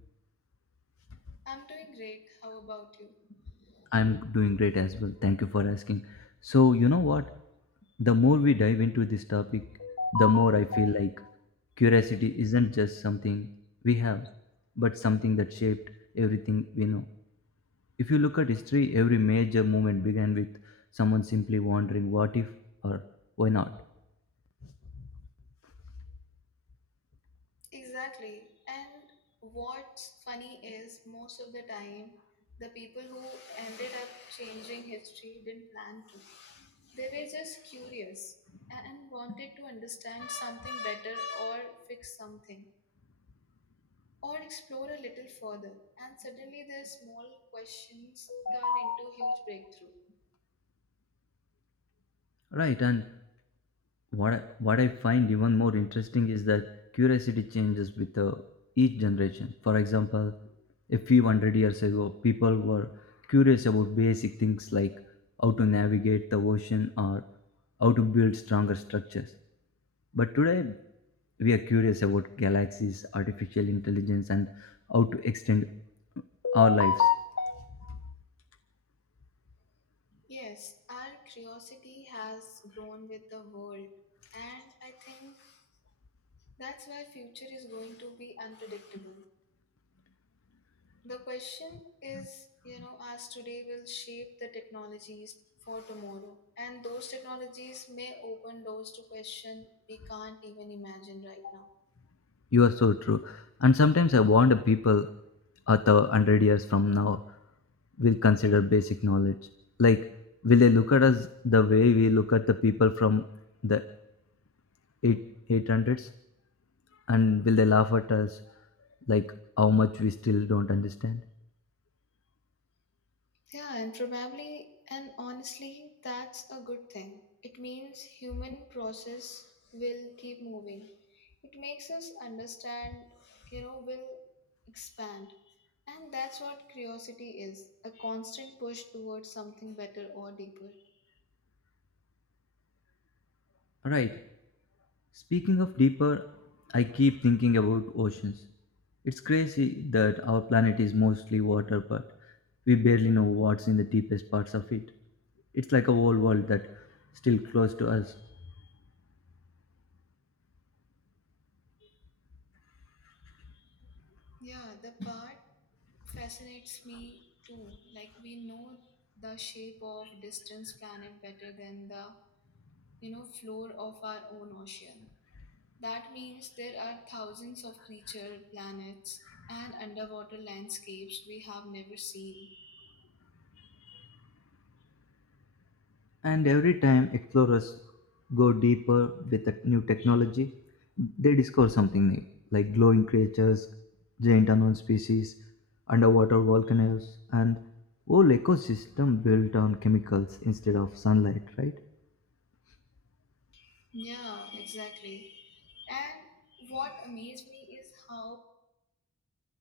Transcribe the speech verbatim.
I'm doing great. How about you? I'm doing great as well. Thank you for asking. So, you know what? The more we dive into this topic, the more I feel like curiosity isn't just something we have, but something that shaped everything we know. If you look at history, every major movement began with someone simply wondering what if or why not. Exactly. And what's funny is most of the time, the people who ended up changing history didn't plan to. They were just curious and wanted to understand something better or fix something or explore a little further. And suddenly, their small questions turn into huge breakthrough. Right, and what I, what I find even more interesting is that curiosity changes with uh, each generation. For example, a few hundred years ago, people were curious about basic things like how to navigate the ocean or how to build stronger structures. But today, we are curious about galaxies, artificial intelligence, and how to extend our lives. Yes, our curiosity has grown with the world, and I think that's why future is going to be unpredictable. The question is, you know, as today will shape the technologies for tomorrow, and those technologies may open doors to question we can't even imagine right now. You are so true. And sometimes I wonder people at the hundred years from now will consider basic knowledge. Like, will they look at us the way we look at the people from the eight eight hundreds? And will they laugh at us like how much we still don't understand? Yeah, and probably and honestly, that's a good thing. It means human process will keep moving. It makes us understand, you know, will expand. And that's what curiosity is, a constant push towards something better or deeper. Right. Speaking of deeper, I keep thinking about oceans. It's crazy that our planet is mostly water, but we barely know what's in the deepest parts of it. It's like a whole world that still close to us. Yeah, the part fascinates me too. Like we know the shape of distant planet better than the, you know, floor of our own ocean. That means there are thousands of creature planets and underwater landscapes we have never seen. And every time explorers go deeper with the new technology, they discover something new, like glowing creatures, giant unknown species, underwater volcanoes, and whole ecosystem built on chemicals instead of sunlight, right? Yeah, exactly. And what amazed me is how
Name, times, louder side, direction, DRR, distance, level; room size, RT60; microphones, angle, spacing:
voice 1, 1.5-3.9 27.7-29.1 29.4-32.1 32.6-38.3 38.7-42.7 44.2-49.9 80.1-83.9 84.3-85.6 86.6-89.2 91.0-95.3 95.6-101.7 123.5-127.2 127.5-134.2 134.7-135.3 135.9-140.7 163.5-163.6 164.4-165.4 166.1-168.8 169.2-172.1 173.0-175.1 175.8-179.2 179.5-183.0 203.5-208.4, left 3 dB, 50° left, 5 dB, 2.5 m, -43 dB
voice 2, 3.9-6.0 6.4-7.2 8.0-11.1 11.8-13.5 13.8-14.3 14.8-15.8 16.1-17.0 18.0-20.5 20.9-22.5 22.8-23.0 23.4-23.7 48.3-49.4 52.5-53.0 54.1-56.7 56.9-58.4 58.8-60.3 60.9-62.9 63.3-64.9 65.4-67.2 67.8-69.3 70.1-70.8 71.4-75.7 76.4-77.6 102.5-105.1 105.7-107.2 108.0-109.3 109.8-110.0 110.4-113.2 113.6-113.8 115.0-115.2 115.5-116.1 117.1-118.4 119.1-119.2 119.6-121.2 143.8-144.1 145.3-146.2 146.7-148.4 149.0-152.0 152.7-154.8 155.5-156.6 157.2-158.1 183.9-184.0 186.2-187.7 188.3-190.5 191.0-192.2 192.5-193.7 194.2-195.3 195.9-197.6 198.1-201.7, left 4 dB, 70° left, 13 dB, 0.7 m, -25 dB
28.0 x 15.0 x 8.1 m, 0.94 s
head